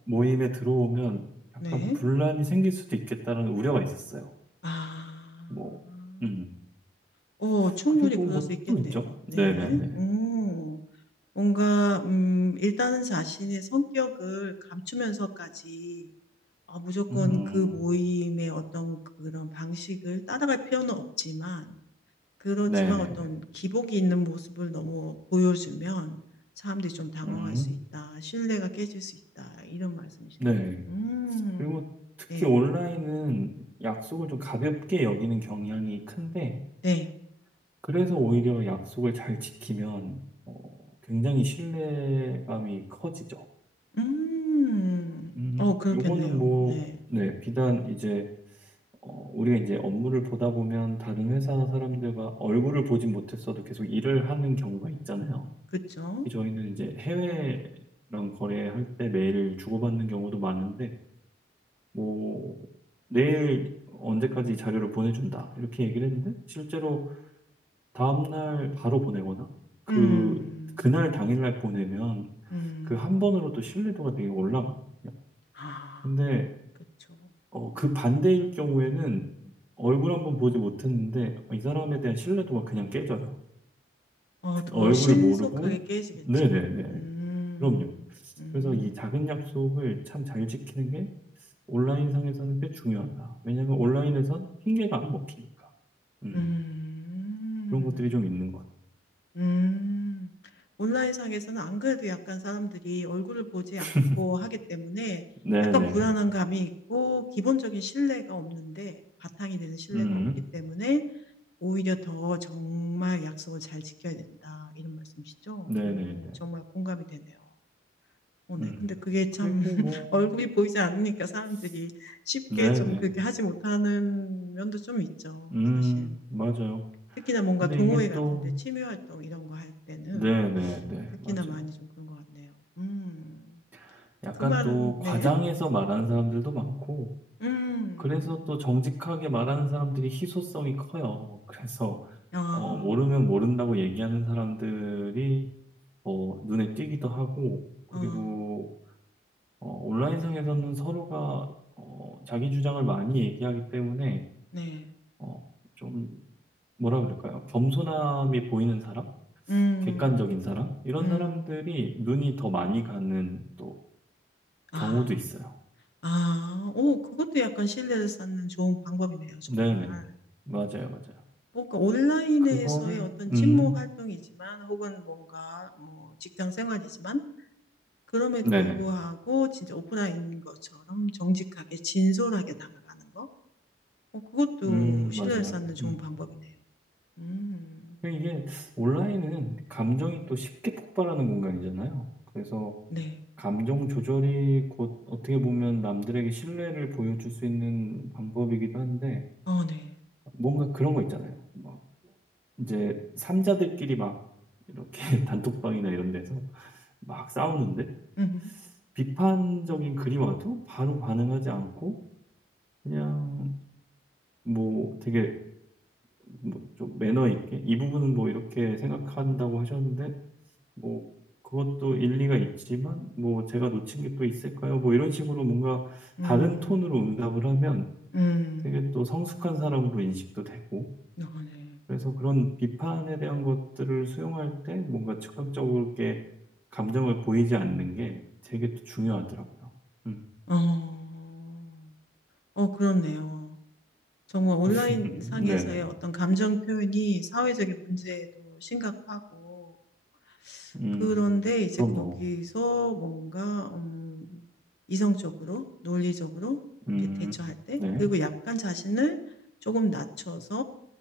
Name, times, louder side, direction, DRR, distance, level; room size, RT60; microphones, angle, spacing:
voice 1, 0.1-1.2 1.7-4.3 5.5-5.8 6.2-6.5 8.0-8.4 8.7-9.0 9.3-9.9 17.1-17.8 22.7-23.1 27.3-27.7 30.4-30.8 31.6-31.8 32.3-33.5 33.8-36.6 37.9-40.2 40.5-40.6 41.1-43.4 45.4-45.7 45.9-46.8 47.1-48.3 49.0-55.5 56.3-57.6 58.1-60.9 61.9-62.5 63.1-63.7 64.0-67.0 67.9-69.5 70.0-70.4 70.8-72.3 72.9-74.7 76.0-76.5 77.5-79.3 79.8-83.3 84.7-85.8 86.3-87.0 87.6-87.9 88.5-91.1 91.7-95.5 96.2-96.5 97.7-98.6 103.8-104.1 105.4-106.0 109.9-110.3 115.7-116.3 118.6-118.9 119.4-120.2 122.5-123.1 125.5-126.8 127.6-128.5 130.1-131.6 133.7-137.1 138.0-142.0 142.5-145.5 146.1-147.6 147.9-148.7 149.6-151.4 151.8-154.2 155.2-155.4 155.8-156.2 156.8-159.1 160.0-163.7 164.8-165.5 169.5-170.0 170.5-171.2 172.5-173.7 178.4-178.8 184.7-185.5 185.8-186.0 188.0-192.1 192.3-192.7 193.4-199.2 200.3-201.8 202.6-204.1 204.7-206.7 207.0-207.9 209.0-211.9 212.8-213.5 214.5-215.3 216.3-220.1 220.8-221.0 221.5-227.9 228.6-230.9 231.9-232.5 232.8-236.2 236.7-239.7 240.1-240.2 244.7-244.8 245.3-245.8 250.7-251.2 251.8-252.2 256.9-257.3 257.8-258.0, right 1 dB, 10° right, -3 dB, 1.6 m, -28 dB
voice 2, 1.6-2.0 4.6-6.3 7.4-9.0 9.3-10.8 11.3-16.1 16.7-21.7 22.4-26.2 26.6-30.3 30.9-31.8 32.3-32.5 36.8-37.1 44.0-45.3 45.6-46.9 56.0-56.3 69.9-70.8 72.5-73.1 75.6-76.1 77.2-77.3 84.4-86.2 86.9-87.9 88.4-88.9 96.3-98.2 99.3-100.3 100.8-103.9 104.2-105.2 105.7-110.2 110.5-111.0 111.6-115.0 115.5-117.2 118.5-126.1 127.3-130.3 131.3-133.5 134.4-135.3 137.4-138.3 142.3-142.9 147.9-148.4 154.5-154.9 159.5-160.2 161.0-161.4 164.7-165.1 166.0-170.0 171.5-177.2 178.1-183.3 184.1-186.5 187.2-188.0 192.9-193.2 199.5-200.0 208.2-208.5 226.2-226.8 228.1-228.8 231.2-231.8 240.5-241.9 242.6-243.6 244.3-249.7 250.5-250.7 251.0-254.4 254.9-256.6 257.4-259.2 259.7-260.6, left 1 dB, 65° left, 8 dB, 1.1 m, -29 dB
20.0 x 15.0 x 3.0 m, 0.74 s
head